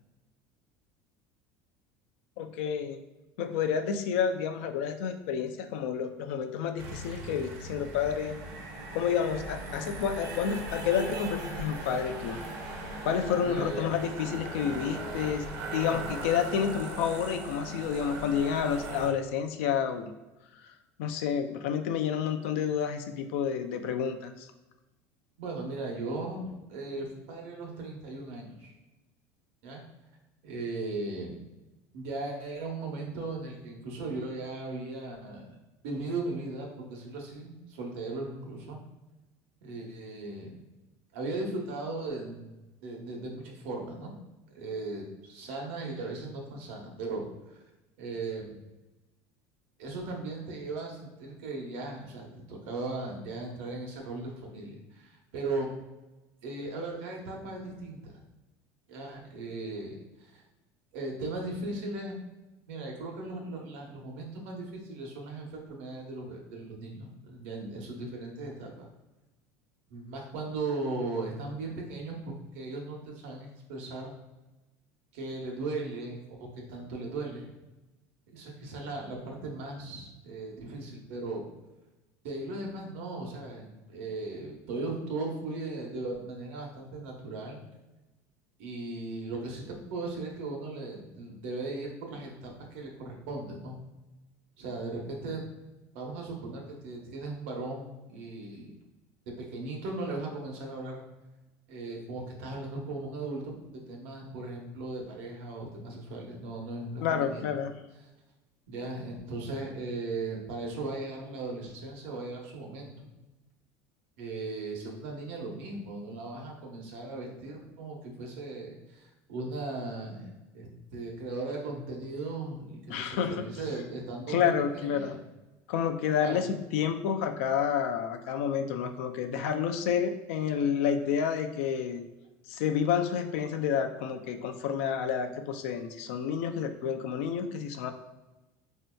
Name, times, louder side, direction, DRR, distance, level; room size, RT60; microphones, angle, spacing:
voice 1, 2.4-3.0 3.4-8.4 8.9-12.4 13.0-15.4 15.7-20.1 21.0-24.5 107.0-107.7 122.9-123.5 124.3-125.2 125.7-132.0 132.5-137.9, left 8 dB, 90° left, 7 dB, 0.4 m, -29 dB
sound 1, 6.8-19.1, right 2 dB, 50° right, 0.6 m, -39 dB
voice 2, 13.4-13.8 15.9-16.1 25.4-28.7 29.6-29.8 30.4-31.4 31.9-35.5 35.8-38.8 39.6-40.6 41.1-42.5 42.8-44.1 44.5-47.6 48.0-48.6 49.8-55.7 56.4-58.2 58.9-60.4 60.9-62.1 62.7-68.9 69.9-72.2 72.5-74.2 75.1-77.5 78.3-81.4 82.2-87.6 88.6-93.8 94.6-95.5 95.9-98.7 99.4-101.0 101.7-107.7 108.7-113.1 114.2-120.3 120.5-125.2 126.2-126.4, right 2 dB, 80° right, 0 dB, 0.9 m, -37 dB
4.3 x 2.7 x 2.2 m, 1.0 s
cardioid pair, 160°, 7 cm